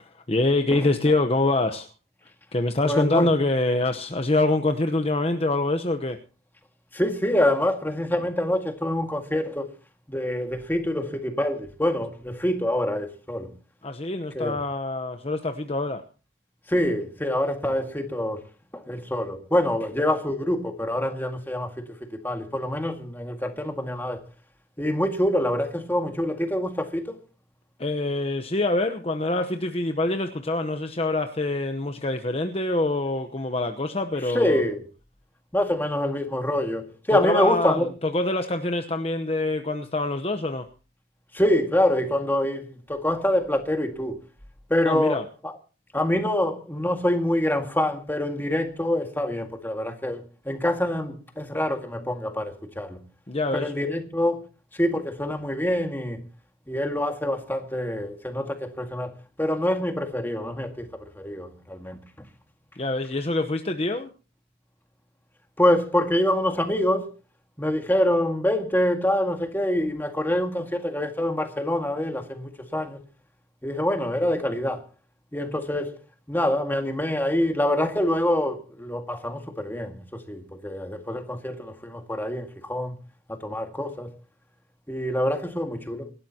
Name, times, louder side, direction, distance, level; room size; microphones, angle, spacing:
voice 1, 0.3-1.9 2.5-6.2 13.8-16.0 27.8-34.6 37.2-40.7 44.8-45.2 53.3-53.7 62.8-64.1, left 2 dB, 30° left, 0.9 m, -25 dB
voice 2, 2.8-3.3 6.9-9.7 10.1-13.5 14.3-14.6 16.7-18.5 18.7-24.2 24.8-27.2 34.3-34.8 35.5-37.9 41.3-44.2 44.7-45.2 45.4-45.6 45.9-53.0 53.5-54.5 54.7-56.3 56.7-62.3 65.6-67.1 67.6-73.0 73.6-74.8 75.3-76.0 76.3-83.0 83.3-84.1 84.9-86.1, left 1 dB, 10° left, 2.0 m, -26 dB
26.5 x 12.5 x 2.9 m
head